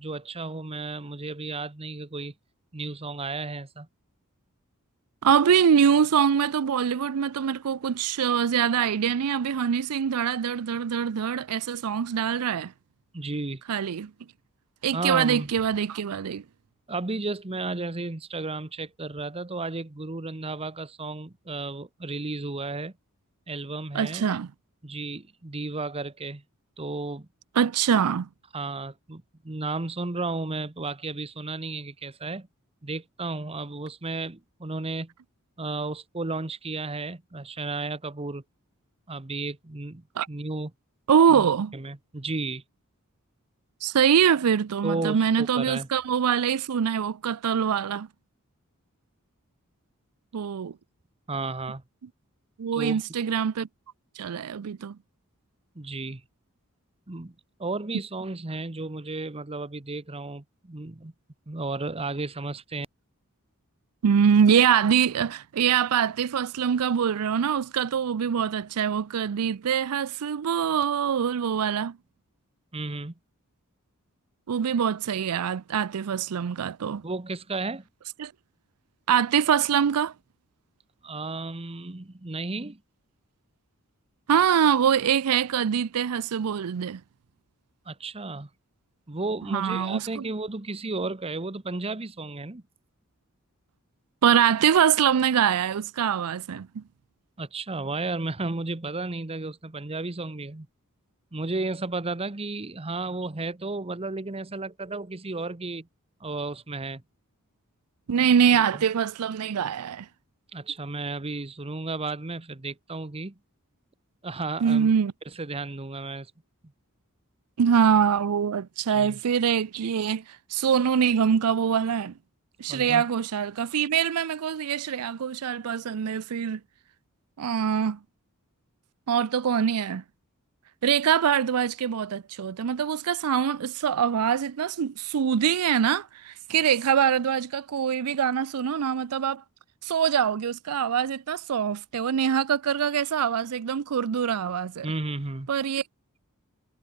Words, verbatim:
जो अच्छा हो। मैं मुझे अभी याद नहीं कि कोई न्यू सॉन्ग आया है ऐसा। अभी न्यू सॉन्ग में तो बॉलीवुड में तो मेरे को कुछ अ, ज्यादा आइडिया नहीं है। अभी हनी सिंह धड़ा धड़ धड़ धड़ धड़ ऐसे सॉन्ग्स डाल रहा है जी। खाली, एक के हाँ, बाद एक के बाद एक के बाद एक। अभी जस्ट मैं आज ऐसे इंस्टाग्राम चेक कर रहा था तो आज एक गुरु रंधावा का सॉन्ग रिलीज हुआ है, एल्बम है अच्छा। जी, दीवा करके। तो अच्छा। हाँ, नाम सुन रहा हूँ मैं, बाकी अभी सुना नहीं है कि कैसा है। देखता हूँ। अब उसमें उन्होंने अ, उसको लॉन्च किया है, शनाया कपूर, अभी एक न्यू ओ, में जी। सही है फिर तो। तो मतलब मैंने उसको तो अभी करा है। उसका वो वाला ही सुना है, वो कत्ल वाला। वो हाँ हाँ। वो तो इंस्टाग्राम पे चला है अभी तो। जी, हम्म, और भी सॉन्ग्स हैं जो मुझे मतलब अभी देख रहा हूँ, हम्म, और आगे समझते हैं। हम्म ये आदि, ये आप आतिफ असलम का बोल रहे हो ना, उसका तो वो भी बहुत अच्छा है, वो कदी ते हंस बोल वो वाला। हम्म हम्म। वो भी बहुत सही है आ, आतिफ असलम का तो। वो किसका है? आतिफ असलम का। अम, नहीं। हाँ वो एक है, कदी ते हंस बोल दे। अच्छा, वो मुझे हाँ याद है उसको, कि वो तो किसी और का है, वो तो पंजाबी सॉन्ग है ना। पर आतिफ असलम ने गाया है, उसका आवाज है। अच्छा, वाह यार, मैं मुझे पता नहीं था कि उसने पंजाबी सॉन्ग भी गाया। मुझे ऐसा पता था कि हाँ वो है तो मतलब, लेकिन ऐसा लगता था वो किसी और की अ, उसमें है। नहीं नहीं, आतिफ असलम ने गाया है। अच्छा, मैं अभी सुनूंगा बाद में, फिर देखता हूँ कि हाँ, अम, हम्म। फिर से ध्यान दूंगा मैं इसमें। हाँ वो अच्छा है। हम्म, फिर एक ये सोनू निगम का वो वाला है, कौन सा? श्रेया घोषाल का। फीमेल में मेरे को ये श्रेया घोषाल पसंद है। फिर आ, और तो कौन ही है, रेखा भारद्वाज के बहुत अच्छे होते हैं। मतलब उसका साउंड, आवाज इतना सूदिंग है ना, कि रेखा भारद्वाज का कोई भी गाना सुनो ना, मतलब आप सो जाओगे। उसका आवाज इतना सॉफ्ट है। वो नेहा कक्कर का कैसा आवाज है, एकदम खुरदुरा आवाज है। हम्म हम्म हम्म। पर ये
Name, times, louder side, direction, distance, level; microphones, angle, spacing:
voice 1, 0.0-2.3 2.7-3.9 13.1-13.6 14.9-15.5 16.9-22.9 23.5-24.3 24.8-26.4 26.8-27.3 28.5-32.5 32.8-35.1 35.6-38.4 39.1-40.7 41.3-42.6 44.8-45.9 51.3-51.8 52.7-53.0 55.7-56.2 57.1-57.3 57.6-61.1 61.5-62.9 72.7-73.2 77.0-77.8 81.0-82.8 87.9-88.5 89.1-92.6 97.4-100.7 101.3-105.9 106.2-107.0 108.5-108.8 110.5-113.4 114.2-114.9 115.3-116.3 118.9-119.2 122.7-123.0 144.8-145.5, right 3 dB, 25° right, 1.0 m, -33 dB
voice 2, 5.2-12.7 13.7-14.1 14.8-16.4 23.9-24.5 27.6-28.3 40.2-40.3 41.1-41.7 43.8-48.1 50.3-50.7 52.6-53.7 54.2-55.0 64.0-72.0 74.5-77.0 78.2-78.3 79.1-80.1 84.3-87.0 89.5-90.2 94.2-96.8 108.1-110.1 114.6-115.1 117.6-122.1 122.6-126.6 127.4-128.0 129.1-130.0 130.8-139.4 139.8-144.9 145.5-145.8, right 8 dB, 85° right, 0.5 m, -24 dB
head